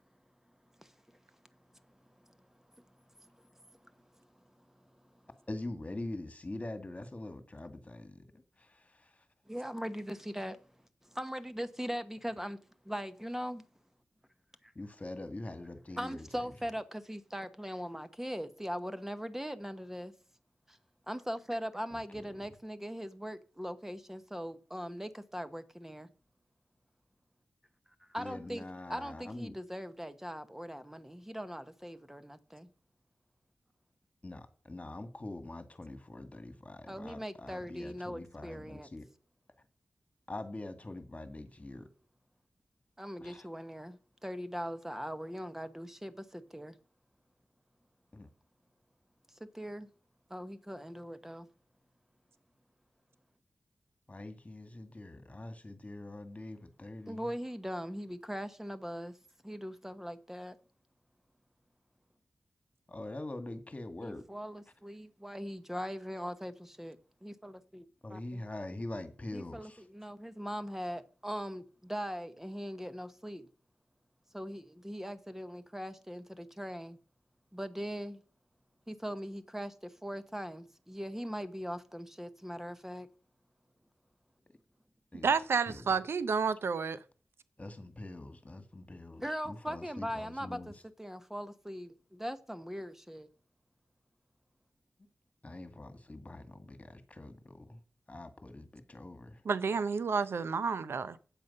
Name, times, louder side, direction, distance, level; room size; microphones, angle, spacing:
voice 1, 0.8-1.2 1.9-2.5 2.8-2.9 3.2-4.3 4.8-4.9 9.5-10.7 11.0-13.6 14.6-14.7 16.0-20.1 20.7-20.8 21.1-26.1 28.0-28.6 28.9-32.7 36.9-38.9 43.0-46.8 49.4-49.9 50.3-51.5 57.1-59.2 59.4-60.6 64.0-68.4 69.3-73.5 74.3-77.0 77.5-78.2 78.9-83.1 89.2-90.7 91.0-93.3, equal, 10° right, 1.1 m, -40 dB
voice 2, 5.5-9.3 14.8-16.3 21.9-22.2 28.2-29.5 34.2-39.1 40.3-41.9 43.2-43.5 48.1-48.3 54.1-57.3 62.9-64.3 68.0-69.8 85.1-85.3 85.7-86.0 87.6-90.7 95.4-97.8 98.1-99.4, left 2 dB, 35° left, 1.9 m, -44 dB
voice 3, 85.2-87.0 99.5-101.2, right 5 dB, 80° right, 0.6 m, -30 dB
9.1 x 7.6 x 5.4 m
cardioid pair, 40°, 4 cm